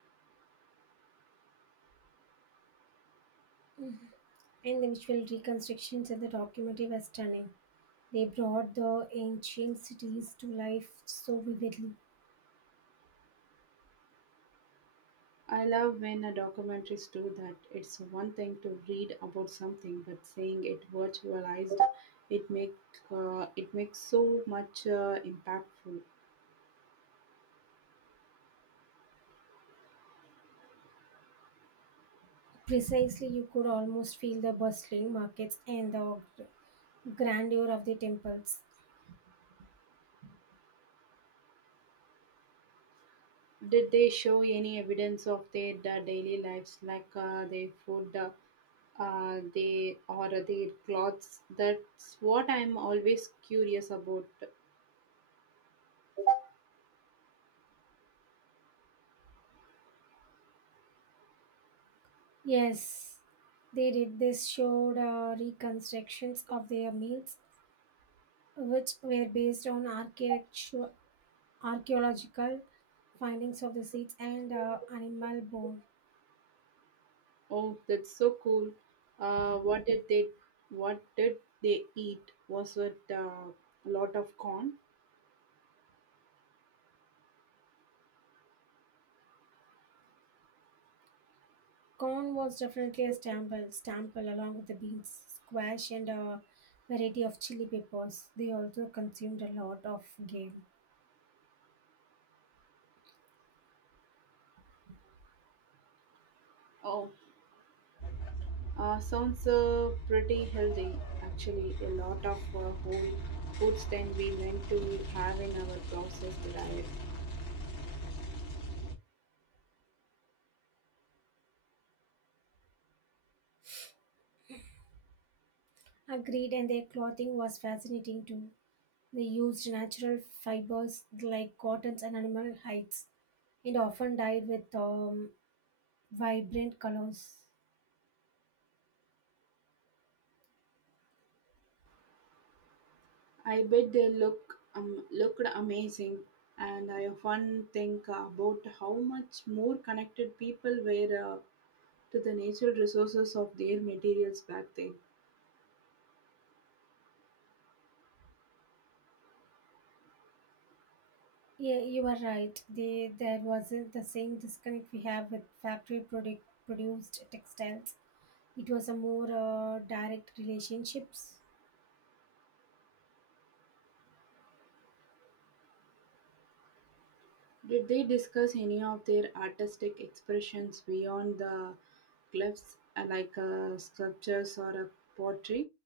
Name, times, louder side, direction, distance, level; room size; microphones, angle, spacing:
voice 1, 3.8-4.1 4.6-7.5 8.1-11.9 32.7-36.5 37.0-38.4 40.2-40.3 62.4-63.1 63.7-67.3 68.6-70.9 71.6-72.6 73.2-75.8 79.5-79.6 92.0-95.0 95.5-96.4 96.9-100.6 104.9-105.0 123.7-123.9 124.5-124.7 126.1-128.5 129.1-133.0 133.6-135.3 136.1-137.3 161.6-166.4 166.7-167.2 167.6-167.8 168.6-171.4, right 5 dB, 85° right, 1.2 m, -35 dB
voice 2, 15.5-22.0 22.3-22.7 23.1-26.0 43.6-48.3 49.0-51.2 51.5-54.2 56.2-56.5 74.5-74.6 77.5-78.7 79.2-80.3 80.7-81.4 81.6-82.2 82.5-83.5 83.8-84.7 106.8-107.1 108.8-113.2 113.6-116.8 143.4-144.3 144.7-146.2 146.6-151.4 152.1-155.0 177.6-181.7 182.3-182.6 183.0-184.9 185.2-185.6, right 6 dB, 65° right, 0.9 m, -33 dB
sound 1, 108.0-119.0, right 3 dB, 70° left, 1.2 m, -39 dB
4.9 x 2.2 x 2.3 m
omnidirectional pair, 1.2 m